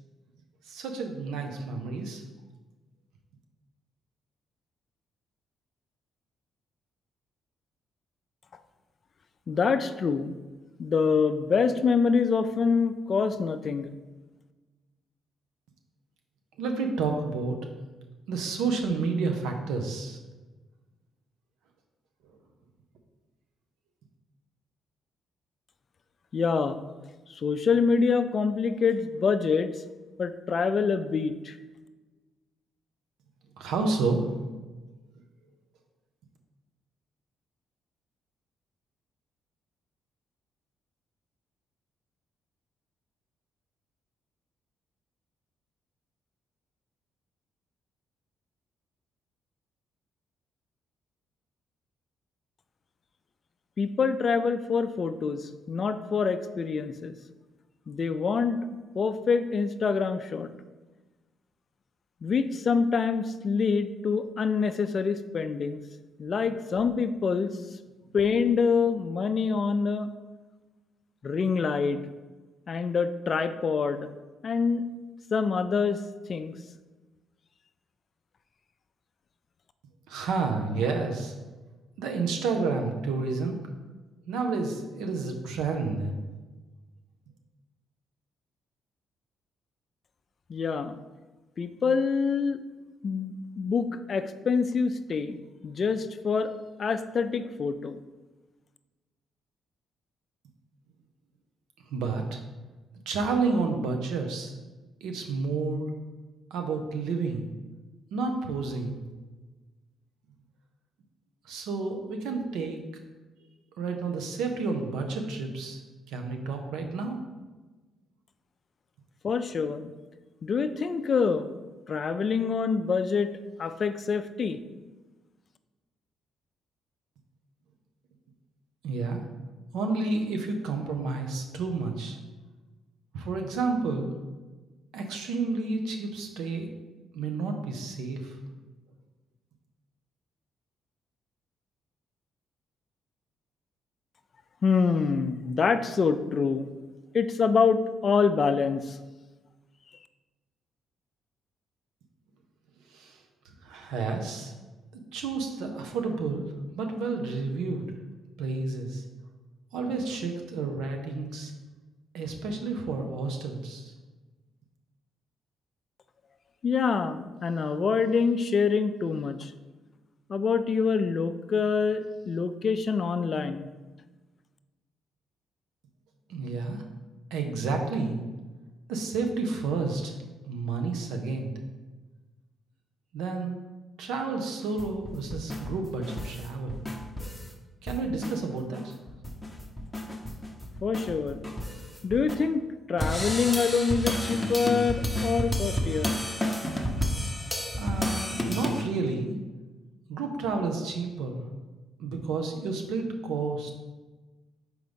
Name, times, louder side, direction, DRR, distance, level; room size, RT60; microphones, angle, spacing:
voice 1, 0.6-2.2 16.6-17.7 18.3-20.2 33.6-34.3 35.1-35.2 80.1-81.3 82.0-83.6 84.3-86.1 101.9-102.4 103.1-104.5 105.0-105.9 106.5-107.5 108.1-109.0 111.4-112.8 113.8-115.8 116.1-117.2 128.8-129.2 129.7-132.2 133.1-134.1 134.9-136.7 137.1-138.4 152.9-153.2 153.6-154.5 154.9-156.5 156.7-157.9 158.4-159.0 159.7-161.5 162.1-163.9 176.3-176.8 177.3-178.2 178.9-180.1 180.4-181.6 183.1-183.5 184.0-186.8 187.8-188.9 197.8-199.3 200.1-201.5 202.0-203.7, right 4 dB, 90° right, 4 dB, 0.7 m, -30 dB
voice 2, 9.5-10.3 10.8-13.9 26.3-26.9 27.3-29.7 30.2-31.6 53.8-57.1 57.9-58.6 58.9-60.5 62.2-65.8 66.2-67.6 68.1-70.1 71.2-72.0 72.7-74.1 74.4-74.9 75.3-76.0 76.3-76.5 90.5-91.0 91.6-92.6 93.0-95.4 95.6-96.5 96.8-98.0 119.2-119.9 120.4-121.5 121.9-123.3 123.6-124.6 144.6-146.7 147.1-149.0 166.6-169.5 170.3-173.7 190.8-191.4 192.0-192.6 192.9-196.2, left 5 dB, 45° left, 10 dB, 0.4 m, -26 dB
sound 1, 184.6-187.5 187.9-188.4 188.7-188.8 189.1-192.3 193.0-198.8, equal, 5° left, 0.8 m, -31 dB
4.6 x 4.0 x 5.1 m, 1.2 s
cardioid pair, 90°, 0 cm